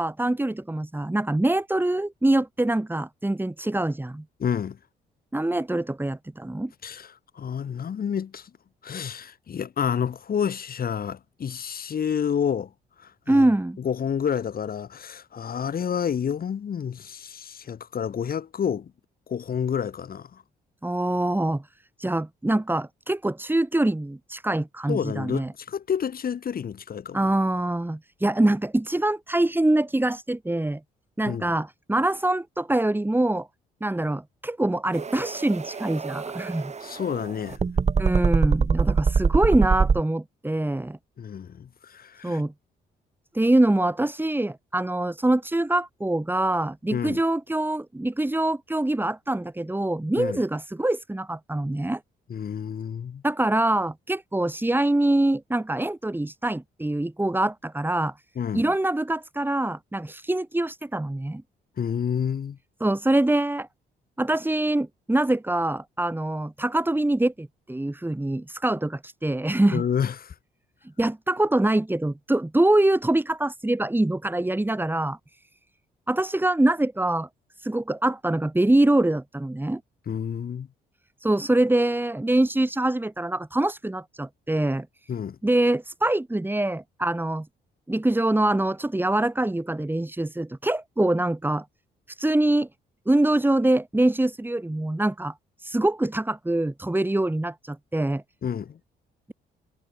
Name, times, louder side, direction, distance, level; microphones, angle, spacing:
voice 1, 0.0-4.2 5.3-6.7 13.3-13.8 20.8-21.6 22.0-25.5 27.1-30.8 31.2-33.5 33.8-36.7 38.0-41.0 42.2-42.5 43.3-52.0 53.2-58.1 58.5-61.4 62.8-63.7 64.2-69.8 70.8-75.2 76.1-77.3 77.6-79.8 81.2-84.9 85.4-87.5 87.9-91.6 92.1-92.7 93.1-95.3 95.6-98.2, right 1 dB, 10° right, 5.9 m, -24 dB
voice 2, 4.4-4.8 6.8-8.5 8.8-12.7 13.0-13.5 13.8-18.9 19.3-20.4 24.9-27.2 31.3-31.5 36.8-37.6 41.2-42.4 46.9-47.2 50.2-50.4 52.3-53.2 58.4-58.7 61.8-62.6 69.7-70.3 80.1-80.7 85.1-85.4 98.4-98.8, left 8 dB, 55° left, 7.4 m, -29 dB
sound 1, 34.9-40.0, right 5 dB, 40° right, 3.7 m, -24 dB
cardioid pair, 75°, 18 cm